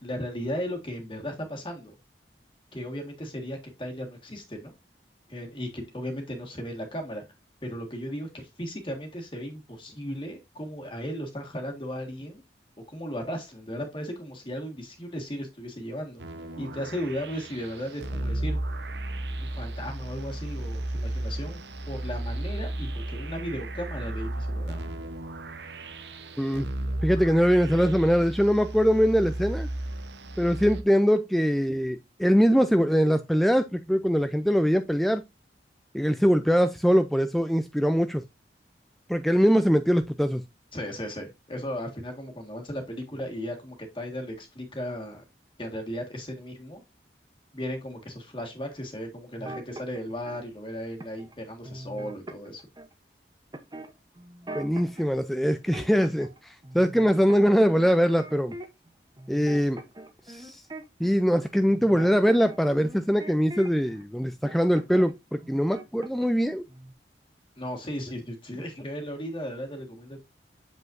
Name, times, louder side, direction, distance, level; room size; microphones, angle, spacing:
voice 1, 0.0-1.9 2.7-4.7 5.3-7.2 7.6-12.4 12.9-16.2 16.6-18.6 19.4-21.6 21.9-24.8 40.7-45.2 45.6-46.8 47.5-52.6 67.6-70.2, equal, 30° left, 1.6 m, -36 dB
sound 1, 16.2-30.8, right 1 dB, 80° right, 0.9 m, -34 dB
voice 2, 27.0-29.7 30.4-35.2 35.9-38.2 39.1-40.4 54.5-58.5 59.3-59.8 60.3-60.6 61.0-66.6, equal, ahead, 0.3 m, -22 dB
sound 2, 49.4-50.4 51.0-51.3 51.6-52.9 53.5-55.1 55.4-56.4 56.6-58.9 59.2-64.0 64.4-65.1 65.4-66.4 66.7-66.9, right 1 dB, 25° right, 0.8 m, -42 dB
7.7 x 5.3 x 2.6 m
head